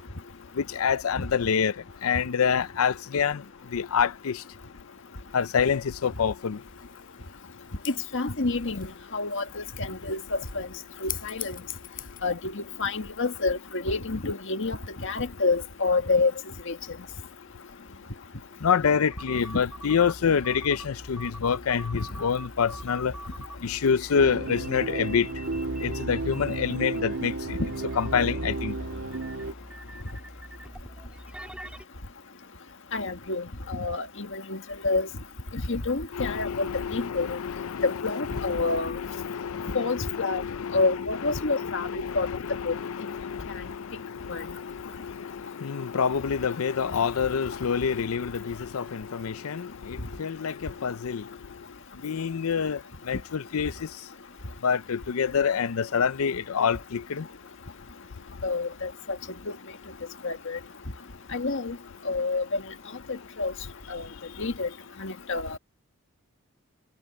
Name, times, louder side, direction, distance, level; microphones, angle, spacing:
voice 1, 0.6-1.7 2.0-3.4 3.7-4.4 5.3-6.6 18.6-23.1 23.6-25.3 25.8-27.3 28.0-28.7 36.1-51.2 52.0-52.8 53.1-53.7 54.6-57.2, left 6 dB, 75° left, 0.5 m, -27 dB
sound 1, 5.3-13.5, left 12 dB, 40° left, 8.0 m, -45 dB
voice 2, 7.9-10.7 11.0-11.6 12.2-14.8 15.0-16.3 16.7-16.8 32.9-34.6 34.8-35.1 35.7-37.4 37.8-38.9 39.7-40.4 40.7-42.3 42.7-42.8 44.3-44.4 58.4-58.9 60.2-60.6 61.3-61.8 62.1-62.6 63.1-63.5 63.9-64.0 64.4-64.7 65.0-65.6, left 3 dB, 60° left, 1.8 m, -28 dB
sound 2, 19.1-31.8, equal, 5° right, 2.3 m, -44 dB
sound 3, 24.1-29.5, right 2 dB, 75° right, 1.8 m, -33 dB
head